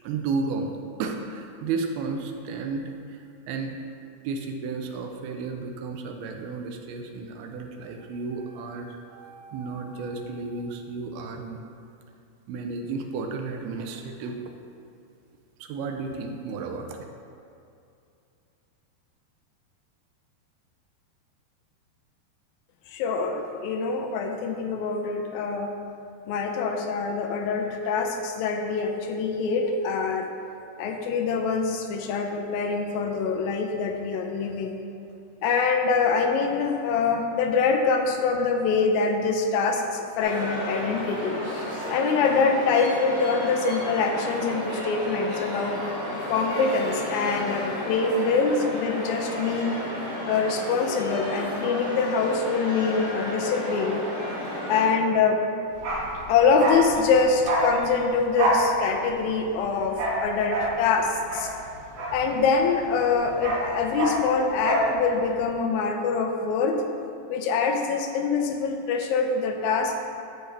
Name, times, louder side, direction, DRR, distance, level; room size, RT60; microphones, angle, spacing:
voice 1, 0.0-0.7 1.0-3.2 3.5-3.8 4.2-11.6 12.5-14.4 15.6-17.0, right 4 dB, 80° right, 4 dB, 2.3 m, -33 dB
voice 2, 22.9-25.7 26.3-30.3 30.8-34.8 35.4-41.4 41.9-45.8 46.3-49.8 50.3-54.0 54.7-55.4 56.3-61.5 62.1-66.8 67.3-70.0, left 5 dB, 80° left, 3 dB, 2.2 m, -24 dB
sound 1, 40.2-54.9, equal, 45° left, 2.0 m, -32 dB
Bark, 55.7-62.8 63.0-65.0 65.2-65.4, right 1 dB, 65° right, 2.9 m, -27 dB
9.1 x 6.7 x 3.3 m, 2.6 s
omnidirectional pair, 4.6 m